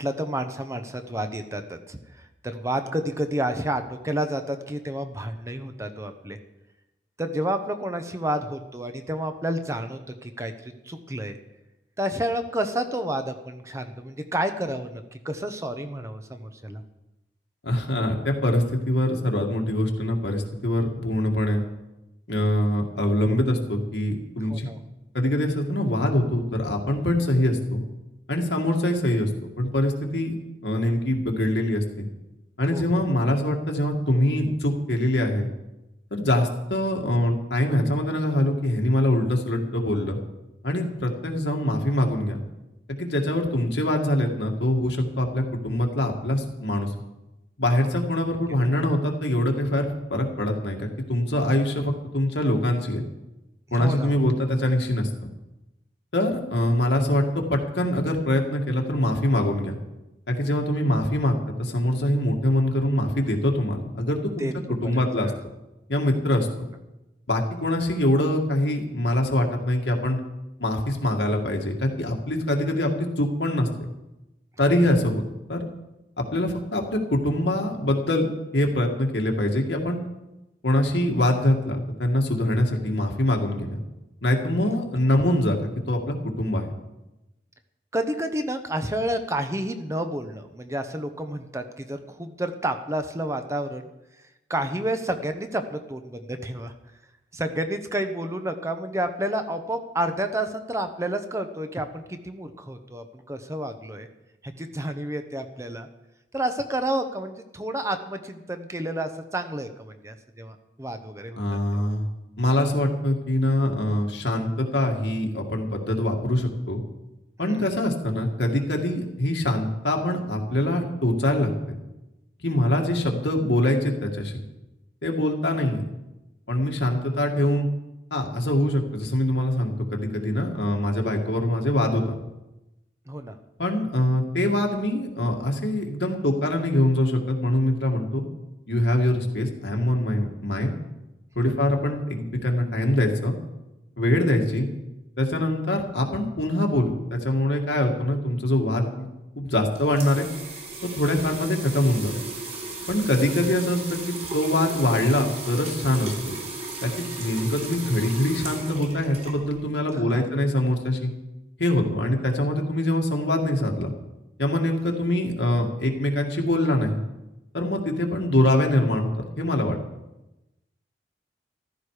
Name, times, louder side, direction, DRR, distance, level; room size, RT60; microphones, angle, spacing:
voice 1, 0.0-6.4 7.2-11.4 12.0-16.8 24.5-24.8 32.7-33.0 53.7-54.2 64.4-65.3 74.6-74.8 84.6-84.8 87.9-93.9 94.5-96.7 97.3-104.1 104.4-105.9 106.3-111.4 111.7-111.9 117.4-117.7 133.1-133.3 141.4-141.5 160.1-160.3, right 1 dB, 15° right, 8 dB, 0.9 m, -30 dB
voice 2, 17.6-21.6 22.3-24.7 25.1-27.8 28.3-29.3 29.6-30.4 30.6-32.1 32.6-35.5 36.1-40.2 40.6-42.4 42.9-46.9 47.6-53.0 53.7-55.1 56.1-59.8 60.3-65.3 65.9-66.5 67.3-70.2 70.6-73.7 74.6-75.2 75.5-75.6 76.2-80.0 80.6-83.8 84.2-86.7 111.4-112.1 112.4-116.8 117.4-121.8 122.4-124.3 125.0-125.8 126.5-127.7 128.1-132.2 133.6-138.3 138.7-140.7 141.4-143.4 144.0-144.7 145.2-149.1 149.4-150.3 150.8-152.1 152.9-156.3 156.8-161.1 161.6-163.9 164.4-167.0 167.5-169.8, left 1 dB, 85° left, 2 dB, 2.1 m, -24 dB
sound 1, 149.5-159.8, right 3 dB, 35° right, 3.0 m, -35 dB
14.5 x 13.0 x 5.0 m, 0.96 s
head